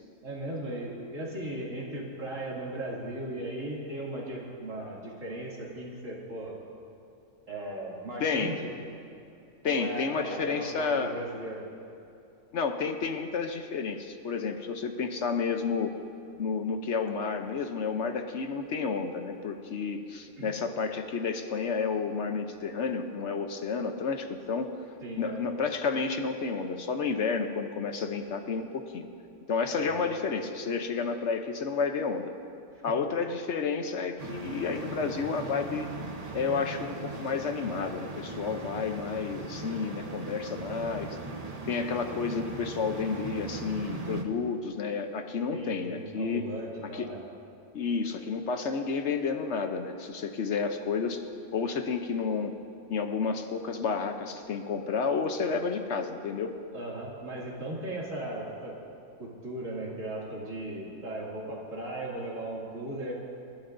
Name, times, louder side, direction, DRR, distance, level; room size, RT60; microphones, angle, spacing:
voice 1, 0.2-6.5 7.5-8.7 9.6-11.7 20.4-20.5 25.0-25.4 29.7-30.0 32.7-32.9 45.5-47.2 56.7-58.8 59.2-63.1, right 1 dB, 70° right, -5 dB, 2.9 m, -37 dB
voice 2, 8.2-8.6 9.6-11.1 12.5-16.0 16.4-24.7 25.2-29.1 29.5-32.3 32.8-35.9 36.3-41.2 41.7-46.5 46.9-47.1 47.7-51.2 51.5-52.6 52.9-56.5, left 5 dB, 60° left, 6 dB, 1.0 m, -31 dB
sound 1, 34.2-44.2, right 3 dB, 30° right, 0.9 m, -39 dB
29.5 x 11.5 x 2.6 m, 2.6 s
omnidirectional pair, 1.4 m